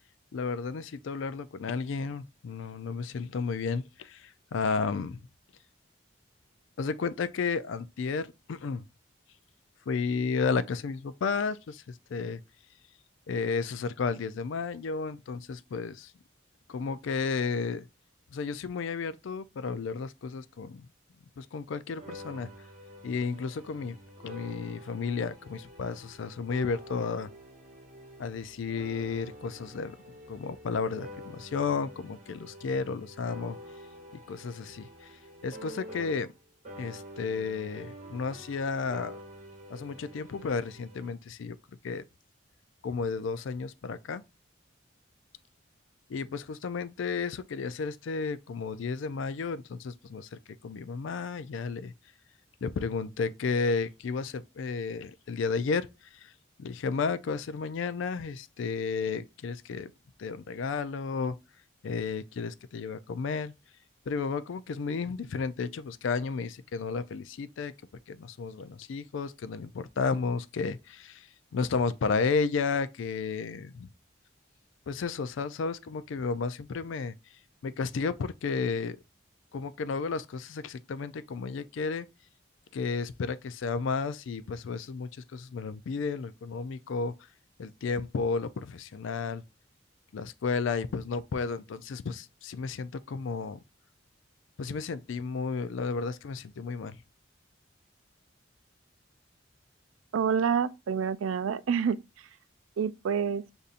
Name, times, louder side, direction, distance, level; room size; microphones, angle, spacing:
voice 1, 0.3-5.2 6.8-8.8 9.9-12.4 13.3-16.1 16.7-17.9 18.3-20.9 21.4-22.5 23.0-24.0 24.2-27.3 28.2-30.0 30.3-33.6 34.1-35.1 35.4-36.3 36.8-39.2 39.7-41.6 41.8-42.0 42.8-44.2 46.1-51.9 52.6-56.3 56.6-59.9 60.2-61.4 61.8-63.5 64.1-67.7 68.1-73.9 74.9-77.1 77.6-79.0 79.5-82.1 82.7-87.1 87.6-89.4 90.1-93.6 94.6-97.0, left 5 dB, 70° left, 0.4 m, -32 dB
sound 1, 22.0-36.4 36.7-41.1, equal, 35° right, 1.0 m, -48 dB
voice 2, 100.1-102.0 102.8-103.4, right 7 dB, 85° right, 0.4 m, -27 dB
6.7 x 2.6 x 2.4 m
head